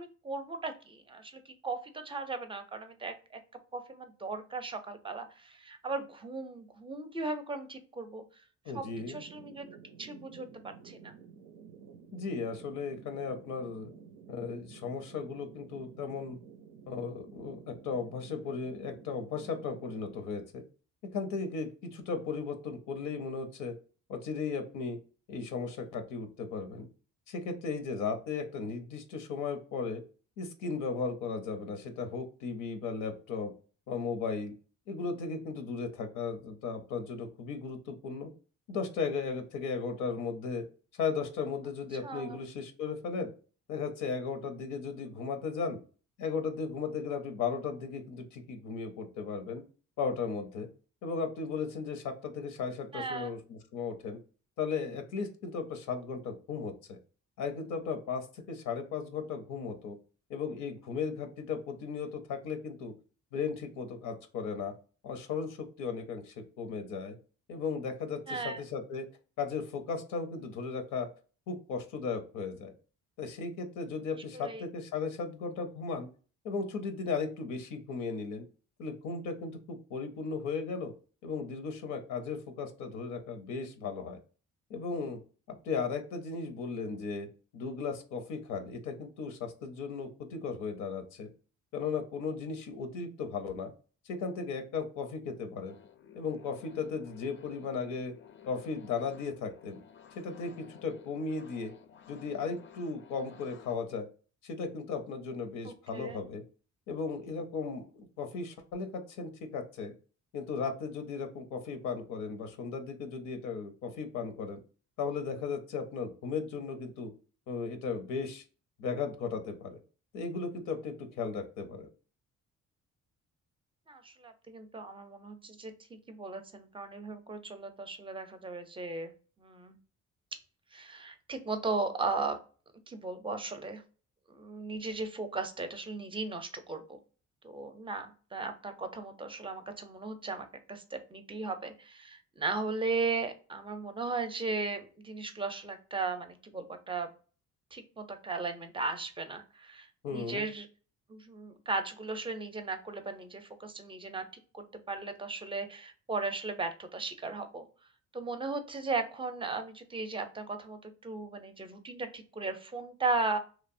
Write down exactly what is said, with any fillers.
আমি করবোটা কি? আসলে কি কফি তো ছাড়া যাবে না। কারণ আমি তো এক এক কাপ কফি আমার দরকার সকালবেলা। আবার ঘুম, ঘুম কিভাবে করে আমি ঠিক করব? জি। সবকিছু আসলে মিলে তো কিছুই বুঝে উঠতে পারছি না। জি, আসলে এখানে আপনার আ সমস্যাগুলো কিন্তু তেমন অ ও একটা অভ্যাসে পরি একটা অভ্যাসে আপনার পরিণত হয়েছে। এখান থেকে কে কিছুটা পরিবর্তন করলেই মনে হচ্ছে অচিরেই আপনি এই সমস্যা কাটিয়ে উঠতে পারবেন। সেক্ষেত্রে এই যে রাতে একটা নির্দিষ্ট সময়ের পরে স্ক্রিন ব্যবহার করা যাবে না। সেটা হোক টিভি বা ল্যাপটপ বা মোবাইল এগুলো থেকে কিন্তু দূরে থাকাটা আপনার জন্য খুবই গুরুত্বপূর্ণ। দশটা এগা এগা থেকে এগারোটা র মধ্যে সাড়ে দশটা র মধ্যে যদি আচ্ছা, আপনি এগুলো শেষ করে ফেলেন, দেখা যাচ্ছে এগারোটা র দিকে যদি ঘুমাতে যান, এগারোটা র দিকে ঘুমাতে গেলে আপনি বারোটা র দিকে কিন্তু ঠিকই ঘুমিয়ে পড়তে পারবেন, বারোটা র মধ্যে। এবং আপনি বলেছেন যে সাতটা থেকে সাড়ে সাতটা র হ্যাঁ, সময় সময় ওঠেন। তাহলে এট লিস্ট কিন্তু আপনার সাত ঘন্টা ঘুম হচ্ছে। আগে কিন্তু আপনার পাঁচ থেকে সাড়ে পাঁচ ঘন্টা ঘুম হতো এবং এই ঘুমের ঘাটতিটা প্রতিনিয়ত থাকলে কিন্তু ব্রেন ঠিকমতো কাজ করে না। আর স্মরণশক্তি অনেকাংশে কমে যায় এবং দেখা যাচ্ছে হ্যাঁ, সাথে, সাথে কাজের ফোকাসটাও কিন্তু ধরে রাখা খুব কষ্টদায়ক হয়ে যায়। তাই সেই ক্ষেত্রে যদি আপনি সাত আসলেই। থেকে সাড়ে সাত ঘন্টা ঘুমান এবং ছুটির দিনে আরেকটু বেশি ঘুমিয়ে নিলেন, তাহলে ঘুমটা কিন্তু খুব পরিপূর্ণ হয়ে গেল এবং দীর্ঘ সময় কাজের ফোকাসটা ধরে রাখা বেশ ভালো হয়। এবং আপনি আরেকটা জিনিস বললেন যে দুই গ্লাস কফি খান। এটা কিন্তু স্বাস্থ্যের জন্য ক্ষতিকর হয়ে দাঁড়াচ্ছে। কেননা কোনো জিনিসই অতিরিক্ত ভালো না। সেখান থেকে এক কাপ কফি খেতে পারেন এবং কফিটাতে যে পরিমাণ আগে কফির দানা দিয়ে থাকতেন, সেটা থেকে কিছুটা কমিয়ে দিয়ে যদি আরেকটু কম করে খাওয়া যায়, সেটা কিন্তু আপনার জন্য বেশ ওকে। ভালো হবে। এবং এরকম কফি সকালে খাচ্ছেন ঠিক আছে, কিন্তু রাতে যদি এরকম কফি পান করেন বা সন্ধ্যার দিকে যদি এটা কফি পান করেন, তাহলে দেখা যাচ্ছে আপনার ঘুমের জন্য কিন্তু ও এটা বেশ ব্যাঘাত ঘটাতে পারে। তো এগুলো কিন্তু আপনি একটু খেয়াল রাখতে পারেন। না আসলে আপনি কিন্তু আমার মনে হচ্ছে যে ঠিকই বলেছেন। কারণ এভাবে করে চললে তো আসলে দেখা যাবে যে হুম ঠিকমতো আ কি বলবো আসলে? উম নিজের যে ফোকাসটা এটা আসলে নিজেই নষ্ট করব। তো না, তা আপনার কথা মতো আসলে আমার কাছে মনে হচ্ছে আমাকে একটা স্টেপ নিতেই হবে। না হলে আমার মনে হয় যে জিনিসগুলো আসলে একটা মানে কি বলবো? একটা ঠিকমতো একটা অ্যালাইনমেন্ট এ আসবে না। হুম, নিজের উম কাজগুলো আসলে নিজে না করলে বা নিজের ফোকাসটা নিজে না ঠিক করতে পারলে তো আসলে পরে আসলে ব্যর্থতার শিকার হব। তো মনে হচ্ছে যে এখন আমি যদি এই যে আপনার কথা মতো একটু মানে এই যে রুটিনটা ঠিক করি আর ফোনটা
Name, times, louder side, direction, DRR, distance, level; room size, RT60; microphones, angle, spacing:
voice 1, 0.0-3.4 3.7-8.4 8.7-9.7 10.0-11.2 42.0-42.4 52.9-53.3 68.3-68.6 74.3-74.6 105.6-106.2 123.9-129.1 129.4-129.8 130.7-132.4 132.9-133.8 134.3-137.0 137.4-147.1 147.7-150.7 151.1-154.3 154.5-157.7 158.1-163.4, right 3 dB, 15° right, 8 dB, 0.5 m, -37 dB
voice 2, 8.7-9.2 12.1-13.9 14.3-16.4 16.9-20.6 21.1-23.7 24.1-25.0 25.3-26.9 27.3-30.0 30.4-33.5 33.9-34.5 34.9-38.3 38.7-40.6 41.0-43.3 43.7-45.8 46.2-49.6 50.0-50.7 51.0-54.2 54.6-57.0 57.4-60.0 60.3-62.9 63.3-64.7 65.0-67.2 67.5-69.1 69.4-71.1 71.5-72.7 73.2-76.1 76.4-78.5 78.8-80.9 81.2-84.2 84.7-85.2 85.5-87.3 87.5-91.3 91.7-93.7 94.1-95.8 96.2-98.1 98.5-99.8 100.2-101.7 102.1-104.1 104.4-106.4 106.9-109.9 110.3-114.6 115.0-117.1 117.5-118.4 118.8-119.8 120.1-121.9 150.0-150.5, left 5 dB, 85° left, 6 dB, 0.6 m, -36 dB
sound 1, 8.8-20.2, right 6 dB, 85° right, 0.5 m, -53 dB
Build Up Die Down Loop, 95.7-103.8, left 8 dB, 40° left, 0.4 m, -54 dB
2.8 x 2.0 x 2.5 m, 0.37 s
cardioid pair, 90°, 30 cm